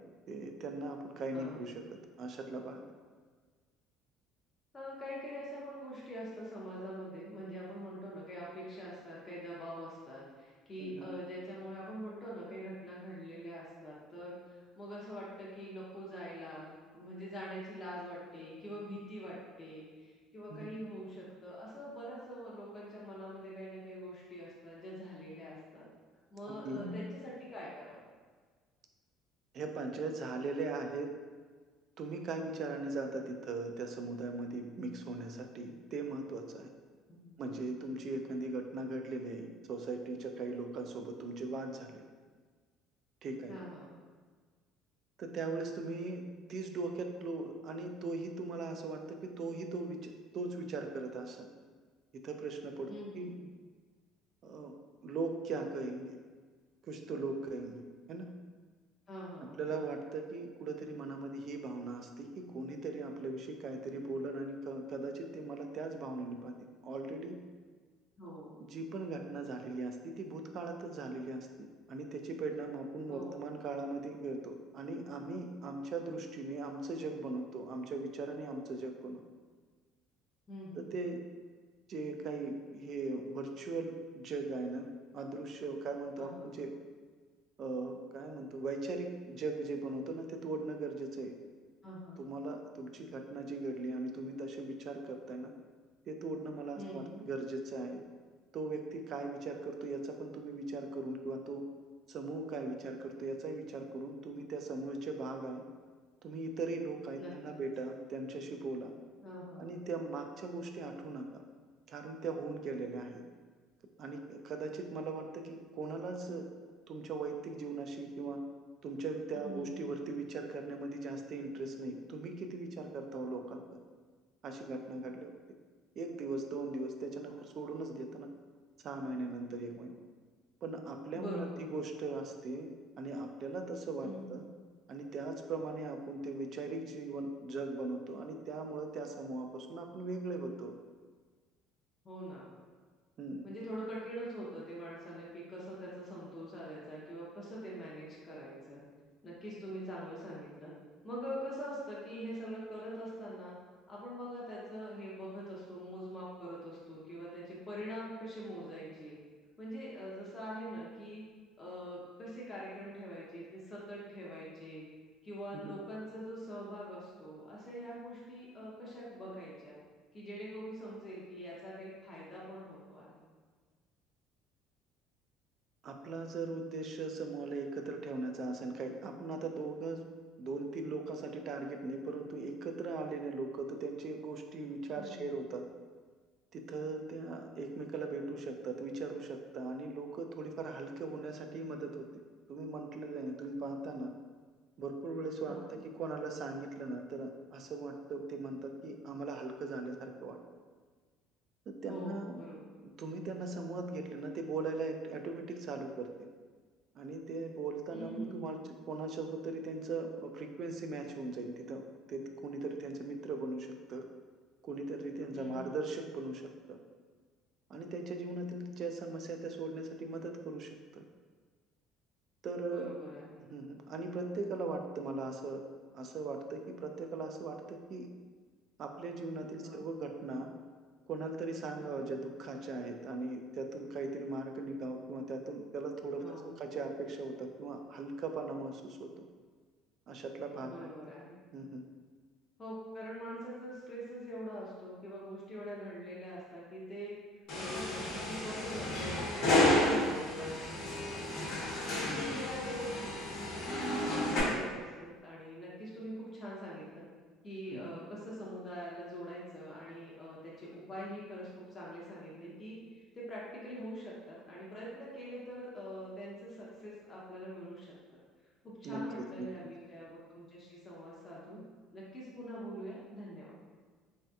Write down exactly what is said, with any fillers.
ते त्यांना आपण काही नाही करू शकत, अशातला भाग आहे. हां, काही-काही अशा पण गोष्टी असतात समाजामध्ये, म्हणजे आपण म्हणतो ना, काही अपेक्षा असतात, काही दबाव असतात, की हं, अ, हं. ज्याच्यामुळे आपण म्हणतो ना, काही घटना घडलेल्या असतात. तर मग असं वाटतं, की नको जायला, म्हणजे जाण्याची लाज वाटते किंवा भीती वाटते किंवा हं, काही हं. होऊ शकतं. असं बऱ्याच अ, लोकांच्या मनामध्ये काही ना काही गोष्टी असतात, ज्या झालेल्या असतात. मग अगदी. अ, त्यांच्यासाठी काय करावं? हे पहा जे झालेले आहेत, तुम्ही काय विचाराने जाता तिथं त्या समुदायामध्ये मिक्स होण्यासाठी, ते महत्त्वाचं आहे. हं, हं. म्हणजे तुमची एखादी घटना घडलेली आहे, सोसायटीच्या काही लोकांसोबत तुमचे वाद झाले. ठीक आहे. हां, हां. तर त्यावेळेस तुम्ही तीच डोक्यात लो आणि तोही तुम्हाला असं वाटतं, की तोही तो विच तोच विचार करत असेल. इथं प्रश्न पडतो, हं, हं, की हं. अ, लोग क्या कहेंगे? कुछ तो लोग कहेंगे, है ना? हां, हां. आपल्याला वाटतं, की कुठेतरी मनामध्ये ही भावना असते, की कोणीतरी आपल्याविषयी काहीतरी बोलेल आणि क कदाचित ते मला त्याच भावनेने पाहतील. ऑलरेडी हो. जी पण घटना झालेली असते, ती भूतकाळातच झालेली असते आणि त्याचे परिणाम आपण हो. वर्तमान काळामध्ये घेतो आणि आम्ही आमच्या दृष्टीने आमचं जग बनवतो. आमच्या विचाराने आमचं जग बनवतो. हं, तर हं. ते जे काही हे व्हर्चुअल जग आहे ना, अदृश्य काय म्हणतो हां, आपण हां. जे अ, काय म्हणतो वैचारिक जग जे बनवतो ना, ते तोडणं गरजेचं आहे. हां, हां. तुम्हाला तुमची घटना जी घडली आणि तुम्ही तसे विचार करताय ना, ते तोडणं मला असं हं, हं. वाटतं गरजेचं आहे. तो व्यक्ती काय विचार करतो याचा पण तुम्ही विचार करून किंवा तो समूह काय विचार करतो याचाही विचार करून तुम्ही त्या समूहाचे भाग आहे. तुम्ही इतरही लोक आहेत त्यांना नक्कीच. भेटा, त्यांच्याशी बोला हां, हां. आणि त्या मागच्या गोष्टी आठवू नका. कारण त्या होऊन गेलेल्या आहेत. आणि कदाचित मला वाटतं, की कोणालाच तुमच्या वैयक्तिक जीवनाशी किंवा तुमच्या त्या हं, हं. गोष्टीवरती विचार करण्यामध्ये जास्त इंटरेस्ट नाही. तुम्ही किती विचार करता हो लोकांचा? अशी घटना घडल्यावरती. एक दिवस, दोन दिवस त्याच्यानंतर सोडूनच देता ना. सहा महिन्यानंतर एक महिना. पण आपल्या मनात ती बरोबर. गोष्ट असते आणि आपल्याला तसं हं, वाटतं हं. आणि त्याचप्रमाणे आपण ते वैचारिक जीवन जग बनवतो आणि त्यामुळं त्या समूहापासून आपण वेगळे होतो. हो ना. हं. म्हणजे थोडं कठीणच होतं ते माणसाला, की कसं त्याचा समतोल साधायचा किंवा कसं ते मॅनेज करायचं. नक्कीच तुम्ही चांगलं सांगितलं. मग अ, कसं असतं, की हे सगळं करत असताना आपण बघा त्याचं हे बघत असतो, मोजमाप करत असतो किंवा त्याचे परिणाम कसे मोजायचे. म्हणजे अ, जसं आहे ना, की अ, कसे कार्यक्रम ठेवायचे, ते सतत ठेवायचे किंवा हं, हं. लोकांचा जो सहभाग असतो, अशा ह्या गोष्टी अ, कशा बघायच्या? की जेणेकरून समजेल, की याचा काही फायदा पण होतो आहे. आपला जर उद्देश समूहाला एकत्र ठेवण्याचा असेल काही आपण आता दोघं दोन तीन लोकांसाठी टार्गेट नाही, परंतु एकत्र आलेले लोकं तर त्यांची गोष्टी, विचार हं, हं. शेअर होतात. तिथं त्या एकमेकाला भेटू शकतात, विचारू शकतात आणि लोकं थोडीफार हलके होण्यासाठी मदत होते. तुम्ही म्हटलेलं आहे, तुम्ही पाहता ना, भरपूर वेळेस हां, वाटतं, हां. की कोणाला सांगितलं ना, तर असं वाटतं ते म्हणतात, की आम्हाला हलकं झाल्यासारखं वाटतं. तर हो, त्यांना हो. बरोबर. तुम्ही त्यांना समूहात घेतले ना, ते बोलायला ऑट ऑटोमॅटिक चालू करतील. आणि ते बोलताना हं, मग हं. तुम्हाला कोणासोबत तरी त्यांचं अ, फ्रिक्वेन्सी मॅच होऊन जाईल तिथं. ते कोणीतरी त्यांचा मित्र बनू शकतं, कोणीतरी त्यांचा हं, हं. मार्गदर्शक बनू शकतं आणि त्यांच्या जीवनातील ज्या समस्या त्या सोडण्यासाठी मदत करू शकतं. तर अ, बरोबर आहे. हं, हं. आणि प्रत्येकाला वाटतं मला असं असं वाटतं, की प्रत्येकाला असं वाटतं, की आपल्या जीवनातील हां. सर्व घटना कोणाला तरी सांगाव्या ज्या दुःखाच्या आहेत आणि त्यातून काहीतरी मार्ग निघावा किंवा त्यातून त्याला थोडंफार हो. सुखाच्या अपेक्षा होतात किंवा हलकापणा महसूस होतो. अशातला भाग बरोबर वाटतो. आहे. हं, हं. हो, कारण माणसाचा स्ट्रेसच एवढा असतो किंवा गोष्टी एवढ्या घडलेल्या असतात, की ते म्हणतात ना, की मी नको जाऊ, पण ते जावंच लागतं. तर ह्या होत असेल आणि नक्कीच तुम्ही खूप छान सांगितलं, की हं, हं. अ, कसं समुदायाला जोडायचं आणि अ, त्याचे उपायही खरंच खूप चांगले सांगितले, की ते प्रॅक्टिकल होऊ शकतात आणि प्रयत्न केले तर अ, त्यांचं सक्सेस आपल्याला मिळू शकतं. खूप छान नक्कीच, वाटलं ह्या नक्कीच. विषयावर तुमच्याशी संवाद साधून. नक्कीच पुन्हा बोलूया. धन्यवाद.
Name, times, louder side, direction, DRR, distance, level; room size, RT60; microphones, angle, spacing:
voice 1, 0.3-1.8 2.2-2.8 10.8-11.1 20.5-20.7 26.5-27.0 29.5-31.1 32.0-36.7 37.4-42.0 43.2-43.5 45.2-51.5 52.1-53.4 54.4-54.7 55.0-56.2 56.8-57.8 58.1-58.2 59.6-66.5 66.8-67.4 68.6-79.2 80.8-81.2 81.9-84.9 85.1-86.7 87.6-91.3 92.2-95.5 96.1-98.0 98.5-101.7 102.1-105.6 106.2-108.9 109.6-111.4 111.9-113.2 114.0-116.5 116.9-118.4 118.8-123.6 124.4-125.3 126.0-128.3 128.8-130.0 130.6-132.7 133.0-134.5 134.9-140.7 143.2-143.5 165.5-165.7 175.8-180.0 180.4-185.6 186.5-192.2 192.5-194.1 194.8-200.4 201.7-202.3 203.0-206.1 207.0-208.6 208.9-211.8 212.1-214.0 214.6-216.8 217.7-221.0 222.4-222.9 223.5-225.6 225.9-228.1 228.8-230.5 231.1-239.2 240.1-240.9 241.5-241.8 252.1-252.4 257.7-258.0 268.8-269.0 269.4-269.5, right 3 dB, 50° right, 5 dB, 0.3 m, -39 dB
voice 2, 4.7-25.9 26.3-28.1 37.1-37.4 43.5-43.9 52.9-53.5 59.1-59.9 68.2-68.6 73.1-73.4 80.5-80.9 86.2-86.5 91.8-92.2 96.8-97.2 107.2-107.3 109.2-109.7 119.4-119.7 131.1-131.7 134.0-134.4 142.0-142.5 143.4-148.8 149.2-150.7 151.0-153.5 153.9-159.2 159.6-161.2 161.6-164.9 165.2-169.8 170.1-173.2 184.9-185.4 195.4-195.7 201.9-202.7 207.9-208.5 215.3-215.8 222.6-223.4 229.5-229.8 231.8-232.0 236.2-236.6 240.6-241.4 242.6-247.2 247.5-249.2 249.5-251.5 251.9-253.0 253.4-253.6 254.4-257.0 257.4-268.2 268.6-271.6 271.9-273.5, equal, 25° left, -6 dB, 0.6 m, -44 dB
sound 1, 247.5-254.4, left 1 dB, 75° left, 0.9 m, -32 dB
3.2 x 2.7 x 2.3 m, 1.5 s
cardioid pair, 110°, 0 cm